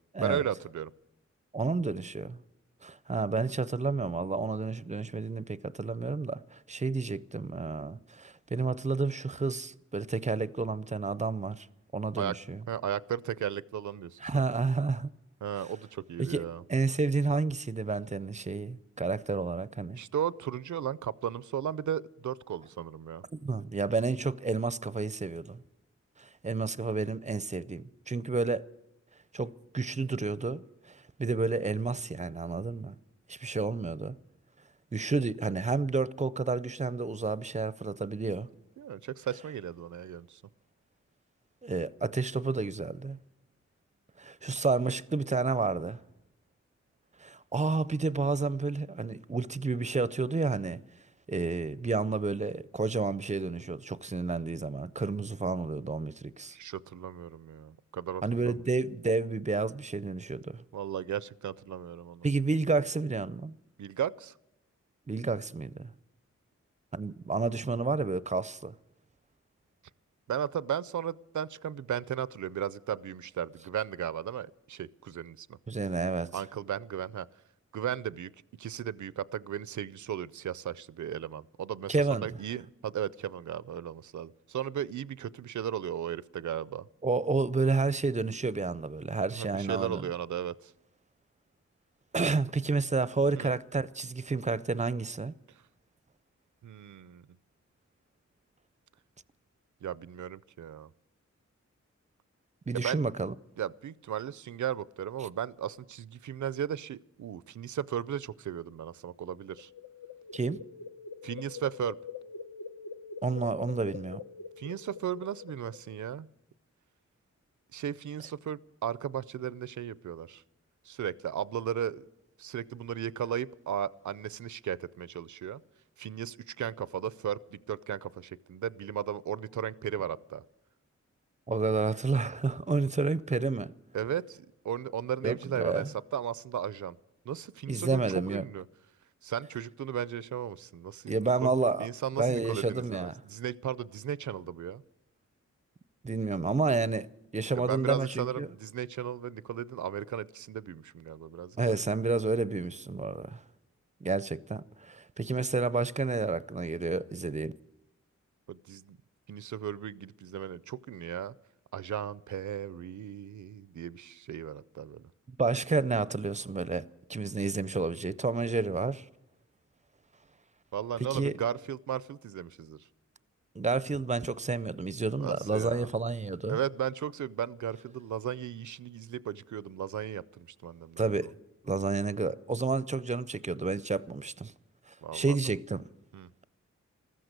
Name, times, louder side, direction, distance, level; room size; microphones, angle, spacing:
voice 1, 0.2-0.9 12.2-12.3 12.7-14.2 15.4-16.6 19.9-23.2 38.8-40.4 56.5-58.6 60.7-62.3 63.8-64.3 70.3-75.6 76.3-77.3 77.7-78.3 78.6-86.9 89.3-90.7 93.4-93.5 96.6-97.2 99.8-100.9 102.7-103.0 103.6-109.7 111.2-112.0 114.6-116.3 117.7-120.4 120.9-122.0 122.4-125.6 126.0-130.4 133.9-134.4 134.6-137.0 137.3-138.6 139.2-141.5 141.8-144.8 147.5-151.8 158.5-159.0 159.3-161.3 161.7-165.0 170.7-172.8 175.2-175.9 176.5-181.3 185.0-185.4 186.1-186.3, right 9 dB, 80° right, 0.5 m, -35 dB
voice 2, 1.5-2.4 2.8-11.7 11.9-12.6 14.2-15.1 16.2-16.4 16.7-20.0 23.4-25.6 26.2-28.6 29.3-32.9 33.3-34.2 34.9-38.5 41.6-43.2 44.2-46.0 47.2-50.8 51.3-56.6 58.2-60.6 62.2-63.5 65.1-65.9 66.9-68.7 75.7-76.4 81.9-82.3 87.0-90.0 92.1-95.3 102.7-103.3 110.3-110.6 113.2-114.2 131.5-133.7 135.2-135.9 137.7-138.4 141.1-141.9 142.2-143.2 146.0-147.1 147.3-148.5 151.6-153.4 154.0-157.5 165.4-166.8 167.1-169.0 171.1-171.3 173.6-176.6 181.0-181.3 181.6-184.5 184.9-185.8, right 4 dB, 25° right, 0.5 m, -30 dB
sound 1, 109.3-116.0, left 6 dB, 65° left, 0.8 m, -44 dB
14.0 x 14.0 x 6.7 m
wide cardioid pair, 105°, 29 cm